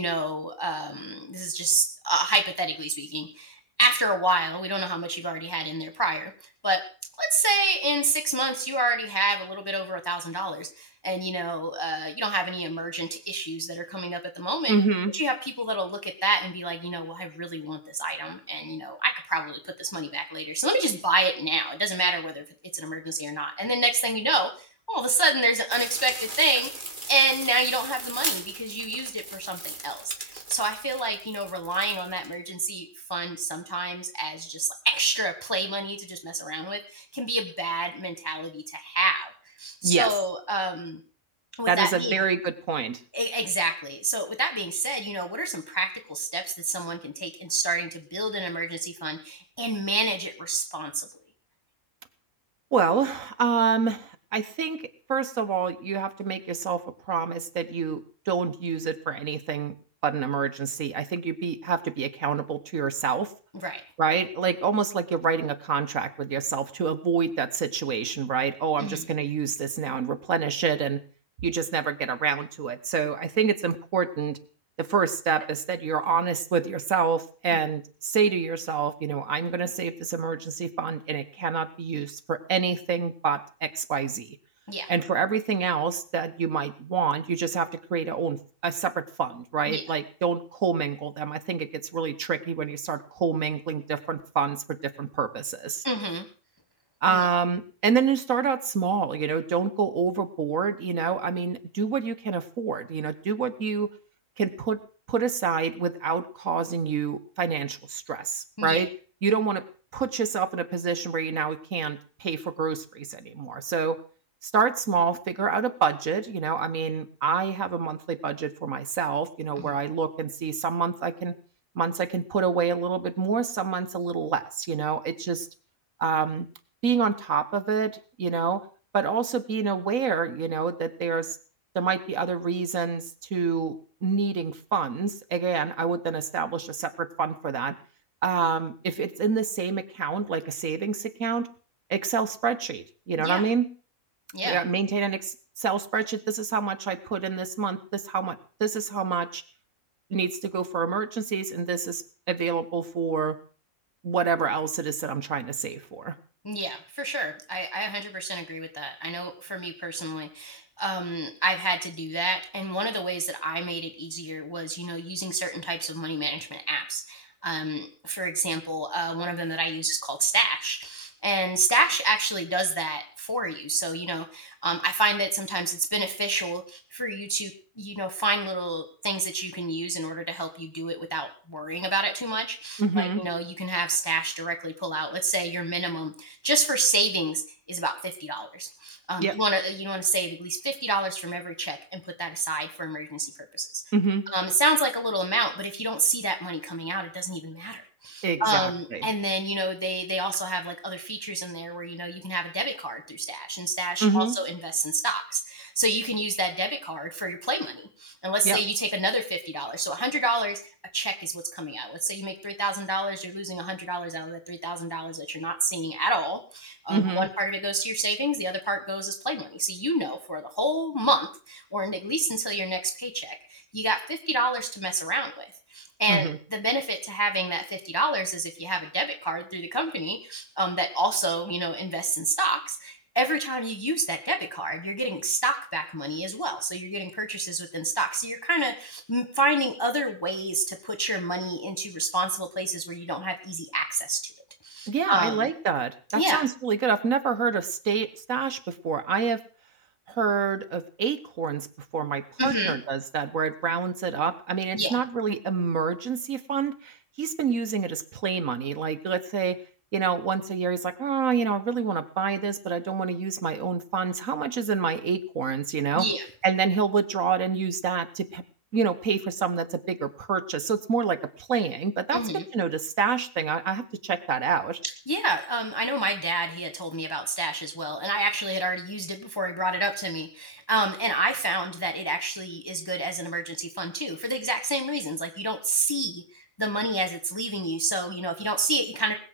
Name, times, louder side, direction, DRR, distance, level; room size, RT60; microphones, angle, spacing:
voice 1, 0.0-6.3 6.6-6.8 7.2-14.7 15.1-22.4 22.7-39.3 39.6-41.0 41.6-42.2 43.1-51.0 63.6-63.8 68.8-69.0 84.7-84.9 89.7-89.8 95.8-96.2 97.1-97.3 108.6-108.8 119.5-119.8 143.2-143.4 144.3-144.6 156.4-177.5 177.8-187.4 187.7-193.3 193.6-193.7 194.3-210.6 210.9-244.2 244.6-245.5 246.1-246.4 252.4-252.7 254.7-255.0 265.9-266.2 272.1-272.4 274.8-289.1, right 2 dB, 15° left, 6 dB, 1.3 m, -28 dB
voice 2, 14.7-15.1 39.8-40.1 41.7-43.0 52.7-54.8 55.1-59.8 60.0-63.3 64.0-71.0 71.4-74.4 74.8-84.4 84.9-95.8 97.0-103.9 104.4-104.8 105.1-108.9 109.2-109.6 109.9-114.0 114.4-121.3 121.8-125.5 126.0-126.5 126.8-128.6 128.9-131.4 131.8-133.0 133.3-133.8 134.0-137.7 138.2-141.5 141.9-143.7 144.4-149.4 150.1-152.0 152.3-153.4 154.0-156.1 182.8-183.2 189.2-189.4 193.9-194.2 198.2-199.1 204.0-204.4 208.4-208.6 216.9-217.3 226.1-226.4 244.9-249.4 250.1-251.7 251.9-259.6 259.9-266.1 266.4-268.4 268.7-272.2 272.5-274.8, right 6 dB, 70° right, 12 dB, 1.6 m, -27 dB
sound 1, 25.7-32.3, right 2 dB, 35° right, 2.5 m, -37 dB
20.0 x 7.0 x 7.6 m, 0.40 s
omnidirectional pair, 1.5 m